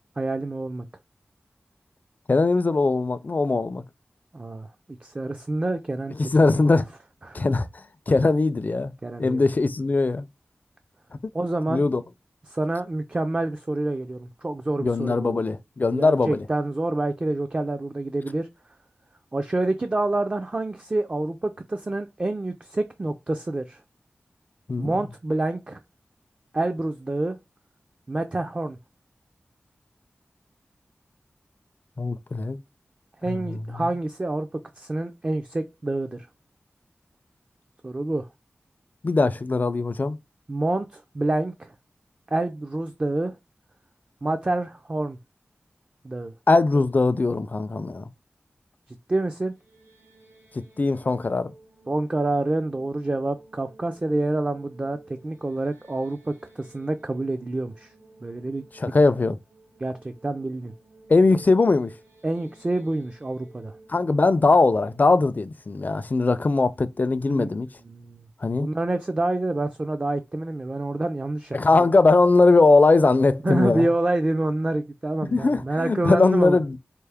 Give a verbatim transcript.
Hayalim o olmak. Kenan İmirzalıoğlu olmak mı o mu olmak? Aa, ikisi arasında Kenan İkisi kesin. arasında Kenan, Kenan iyidir ya. Kenan Hem iyi. de şey sunuyor ya. O zaman Sunuyordu. sana mükemmel bir soruyla geliyorum. Çok zor bir soru Gönder bu. babali. Gönder babali. Gerçekten zor. Belki de jokerler burada gidebilir. Aşağıdaki dağlardan hangisi Avrupa kıtasının en yüksek noktasıdır? Hmm. Mont Blanc, Elbrus Dağı, Matterhorn. Avrupa. En, Hmm. hangisi Avrupa kıtasının en yüksek dağıdır? Soru bu. Bir daha şıkları alayım hocam. Mont Blanc, Elbrus Dağı, Matterhorn Dağı. Elbrus Dağı diyorum kankam ya. Ciddi misin? Ciddiyim, son kararım. Son kararın doğru cevap. Kafkasya'da yer alan bu dağ teknik olarak Avrupa kıtasında kabul ediliyormuş. Böyle de bir Şaka yapıyorsun. gerçekten bildim. En yükseği bu muymuş? En yükseği buymuş Avrupa'da. Kanka ben dağ olarak dağdır diye düşündüm ya. Şimdi rakım muhabbetlerine girmedim hiç. Hani Bunların hepsi dağydı da ben sonra dağ eklemedim ya. Ben oradan yanlış E yaptım. kanka ben onları bir olay zannettim Bir ya. olay değil mi onlar? Tamam tamam. Ben Ben akıllandım ama. onları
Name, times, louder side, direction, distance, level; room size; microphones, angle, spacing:
voice 1, 0.2-0.9 4.3-4.7 5.0-6.5 7.2-7.4 9.0-9.4 11.3-11.8 12.5-15.4 15.8-18.5 19.3-23.8 24.8-25.8 26.5-27.4 28.1-28.8 33.2-34.5 34.8-36.3 37.8-38.3 40.5-41.7 42.3-43.3 44.2-45.2 46.0-46.3 49.1-49.5 51.9-55.0 55.2-57.9 58.2-58.6 59.8-60.7 62.2-63.7 67.3-67.5 67.9-68.2 68.6-71.6 73.4-76.6, right 2 dB, 30° right, 0.4 m, -27 dB
voice 2, 2.3-3.8 6.2-6.9 7.3-8.9 9.2-10.3 11.7-12.0 14.8-16.4 24.7-25.0 32.0-32.6 33.3-33.9 39.0-40.2 46.5-48.1 50.8-51.5 58.7-59.4 61.1-61.9 63.9-67.7 68.4-68.7 71.5-73.9 75.3-76.8, left 3 dB, 45° left, 0.4 m, -20 dB
sound 1, 49.5-66.5, right 2 dB, 75° right, 1.8 m, -54 dB
4.4 x 2.0 x 3.4 m
wide cardioid pair, 80°, 4 cm